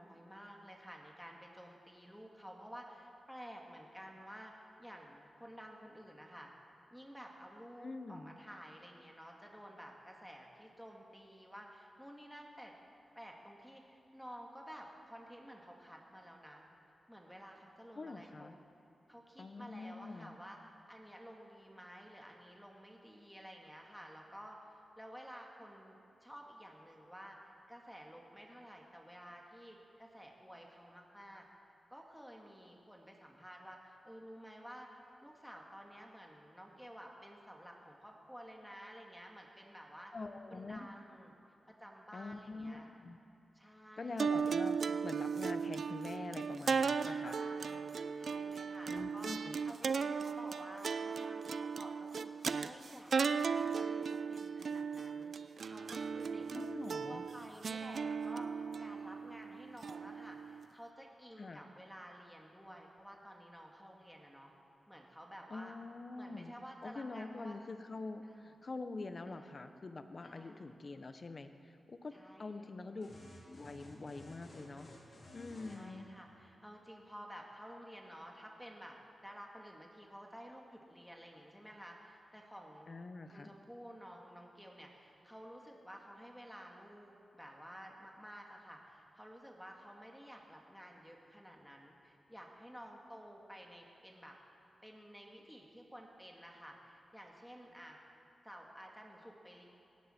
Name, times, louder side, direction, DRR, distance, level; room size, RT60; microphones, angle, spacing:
voice 1, 0.0-4.5 4.8-6.5 6.9-12.7 13.2-16.7 17.1-18.6 19.1-31.5 31.9-40.1 40.5-41.3 41.7-42.9 43.5-44.2 47.1-49.4 49.6-56.5 57.1-64.5 64.9-65.7 66.1-67.6 68.2-68.5 69.3-69.6 70.2-70.8 72.1-73.1 75.7-79.0 79.2-83.0 83.3-94.4 94.8-98.0 98.4-99.6, equal, ahead, 0 dB, 1.9 m, -53 dB
voice 2, 7.8-8.4 17.9-18.5 19.4-20.3 40.1-40.9 42.1-43.2 44.0-47.4 48.9-49.6 56.5-57.2 61.4-61.6 65.5-66.5 66.8-73.1 73.5-74.9 75.3-76.1 82.9-83.5, left 3 dB, 45° left, 9 dB, 0.9 m, -45 dB
sound 1, 44.2-60.6, right 5 dB, 70° right, 0.5 m, -37 dB
sound 2, 73.0-75.8, left 1 dB, 60° left, 4.2 m, -54 dB
18.5 x 17.0 x 4.4 m, 2.8 s
cardioid pair, 80°, 0 cm